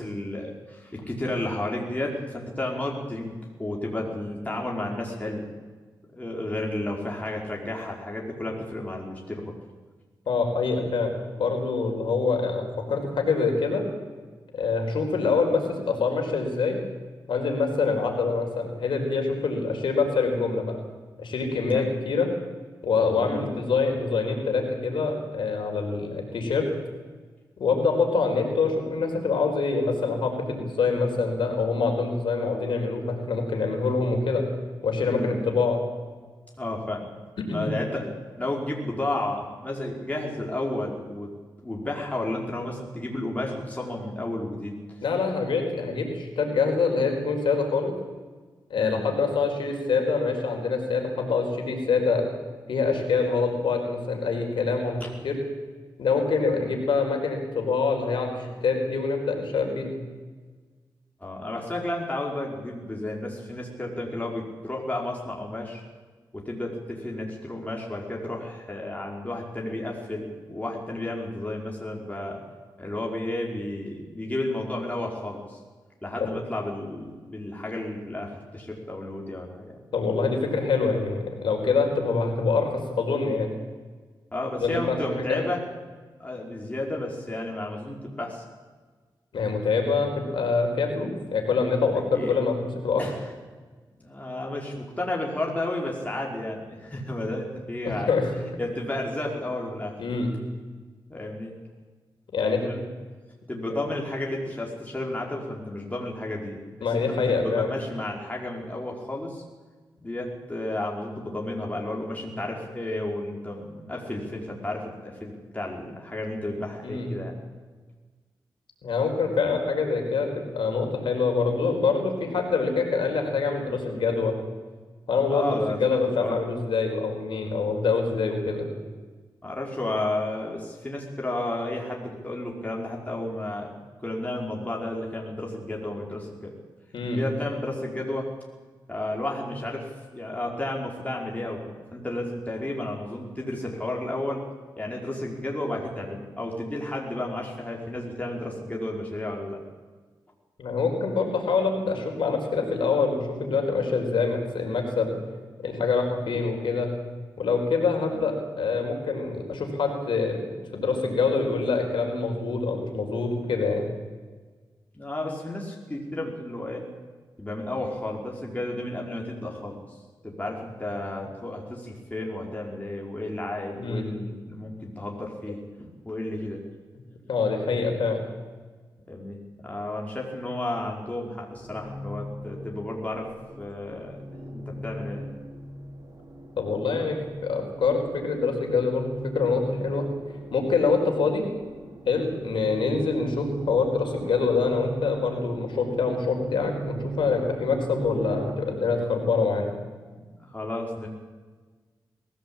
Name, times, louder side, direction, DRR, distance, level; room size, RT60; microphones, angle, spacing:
voice 1, 0.0-5.4 6.2-9.5 21.7-21.8 23.2-23.5 35.1-35.4 36.6-37.0 37.5-38.1 38.4-41.3 41.6-44.7 48.7-49.1 55.0-55.1 61.2-65.8 66.3-72.4 72.8-75.6 76.0-79.8 84.3-85.6 86.2-88.4 92.1-92.4 93.0-93.3 94.0-99.9 101.1-101.5 102.4-102.8 103.5-106.6 106.9-109.4 110.0-117.3 125.3-126.4 129.4-133.7 134.0-136.5 137.1-138.3 138.9-141.6 141.9-144.4 144.8-149.6 164.9-166.8 167.4-169.8 170.2-176.6 179.1-183.3 183.6-184.2 184.5-185.3 200.4-201.1, left 1 dB, 20° left, -2 dB, 5.0 m, -32 dB
voice 2, 10.3-13.8 14.5-16.8 17.3-20.8 21.2-22.3 22.8-26.7 27.6-34.4 34.8-35.8 37.4-37.7 45.0-48.0 48.7-52.2 52.7-55.4 56.0-60.0 76.2-76.3 79.9-83.6 84.6-85.4 89.3-93.0 97.8-98.3 100.0-100.3 102.3-102.6 106.8-107.7 116.8-117.1 118.8-124.4 125.1-128.7 136.9-137.2 150.6-155.1 155.6-156.9 157.4-163.9 173.8-174.1 177.3-178.2 186.6-190.1 190.5-191.4 192.1-199.7, left 4 dB, 85° left, 3 dB, 5.0 m, -25 dB
sound 1, 181.5-198.5, right 2 dB, 50° right, 3.7 m, -39 dB
22.0 x 16.5 x 8.8 m, 1.4 s
cardioid pair, 70°, 8 cm